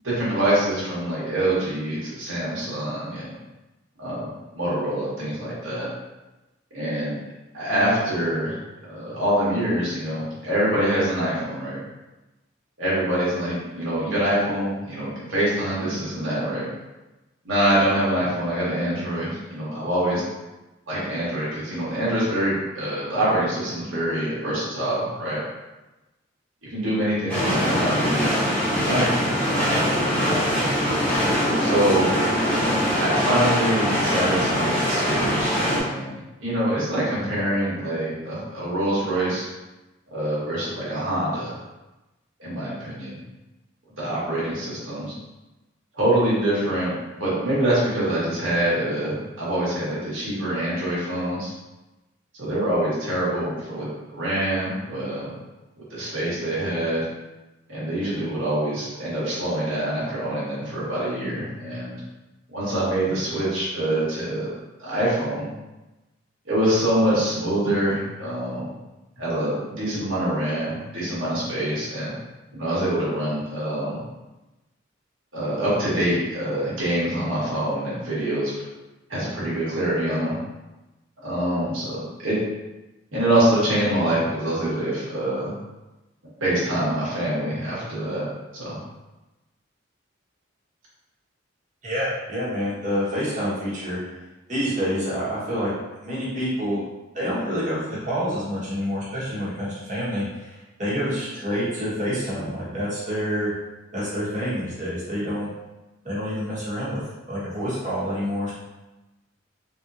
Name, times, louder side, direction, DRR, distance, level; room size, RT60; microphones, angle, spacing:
voice 1, 0.0-3.3 4.0-5.9 6.7-7.1 7.5-8.6 8.8-11.8 12.8-16.6 17.4-20.2 20.9-25.4 26.6-28.3 28.8-29.3 30.0-30.5 31.6-32.1 33.0-36.1 36.4-39.5 40.1-41.6 42.4-43.2 44.0-45.1 45.9-51.5 52.4-55.3 55.9-57.0 57.7-62.0 62.5-64.5 64.8-65.5 66.4-68.7 69.2-72.1 72.5-74.0 75.3-78.6 79.1-80.4 81.2-82.4 83.1-85.5 86.4-88.2 88.5-88.8, right 1 dB, 80° right, -8 dB, 1.5 m, -25 dB
sound 1, 27.3-35.8, equal, 5° left, 0.9 m, -22 dB
voice 2, 91.8-94.0 94.5-95.7 96.0-96.9 97.1-103.5 103.9-105.5 106.0-107.0 107.3-108.5, equal, 35° right, -9 dB, 1.3 m, -27 dB
3.5 x 2.9 x 2.6 m, 1.1 s
head